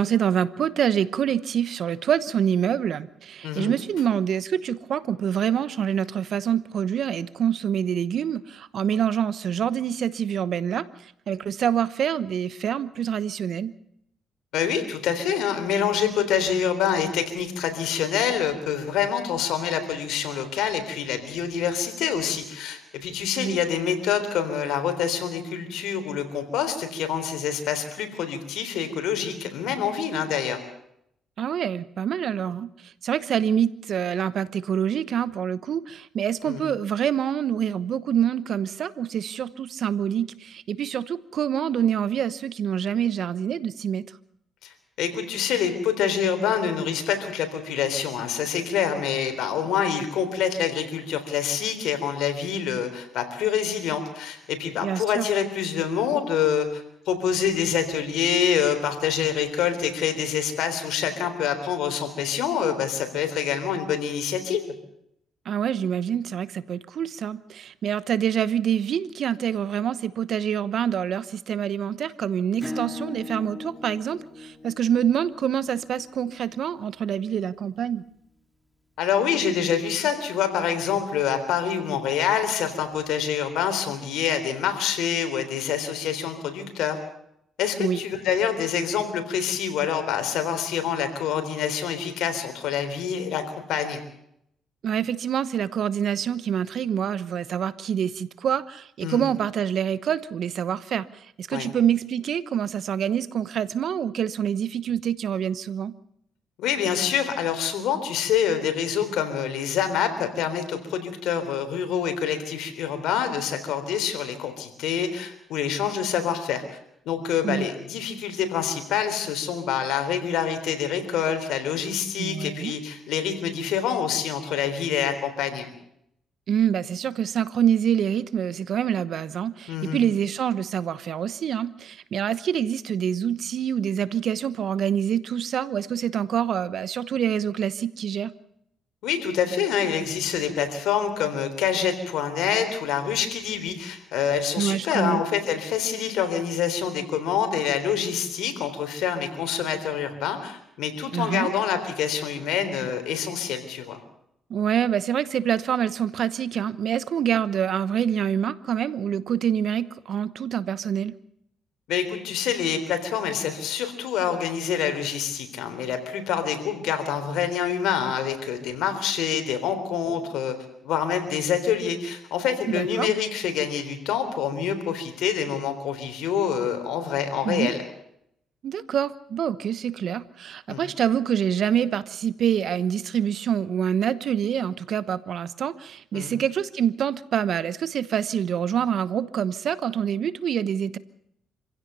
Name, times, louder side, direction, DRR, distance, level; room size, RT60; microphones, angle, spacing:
voice 1, 0.0-13.7 23.4-23.6 31.4-44.1 54.8-55.2 65.4-78.0 87.8-88.0 94.8-105.9 117.4-117.7 122.2-122.8 126.5-138.3 144.6-145.2 151.1-151.5 154.5-161.1 172.7-173.1 177.4-177.7 178.6-191.0, right 9 dB, 65° right, 16 dB, 1.0 m, -26 dB
voice 2, 14.5-30.6 36.4-36.6 44.6-64.6 79.0-87.0 87.6-93.4 93.7-94.0 99.0-99.2 101.5-101.7 106.6-116.8 117.1-125.7 129.7-130.0 139.0-154.0 161.9-170.5 170.8-177.8 180.7-180.8 186.1-186.3, left 8 dB, 85° left, 7 dB, 3.7 m, -26 dB
Acoustic guitar / Strum, 72.6-77.8, left 1 dB, 5° right, 2.2 m, -39 dB
26.5 x 16.0 x 6.9 m, 0.75 s
cardioid pair, 90°, 0 cm